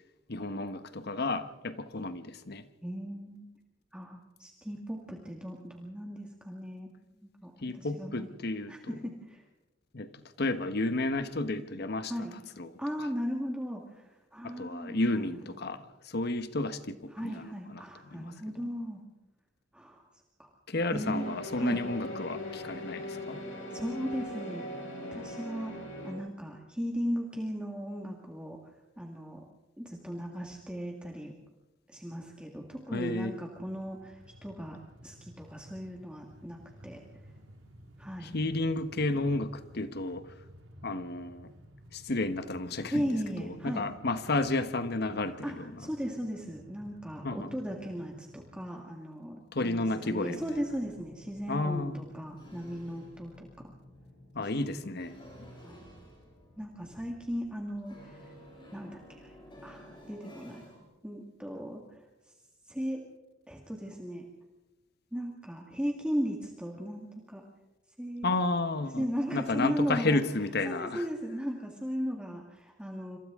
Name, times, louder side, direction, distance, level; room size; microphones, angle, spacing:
voice 1, 0.3-2.7 7.6-9.0 9.9-10.1 10.4-12.1 12.6-12.7 13.0-13.1 14.4-17.8 18.1-18.3 20.7-23.4 32.9-33.4 38.2-40.3 40.8-41.5 41.9-43.1 43.4-45.8 47.2-47.5 49.5-50.4 51.5-52.0 54.3-55.2 68.2-69.1 69.3-71.0, left 2 dB, 55° left, 1.2 m, -32 dB
voice 2, 2.8-3.5 3.9-6.9 7.2-8.3 8.7-9.4 12.1-12.3 12.8-15.5 17.1-19.0 19.7-20.0 20.4-20.5 20.9-21.8 22.5-22.7 23.7-24.7 25.1-25.7 26.0-28.6 29.0-29.4 29.8-31.3 31.9-36.6 36.8-37.0 38.0-38.3 42.9-43.8 45.4-53.7 54.4-54.9 55.6-55.8 56.6-58.2 58.7-59.3 59.6-60.7 61.0-62.0 62.7-63.0 63.5-64.3 65.1-67.4 68.0-68.3 69.0-70.2 70.6-73.2, equal, 5° right, 1.7 m, -37 dB
sound 1, 21.0-26.1, left 1 dB, 85° left, 5.8 m, -40 dB
Train, 33.5-48.6, equal, 85° right, 2.4 m, -54 dB
sound 2, 50.3-60.8, equal, 25° left, 7.8 m, -52 dB
27.0 x 26.5 x 3.7 m
head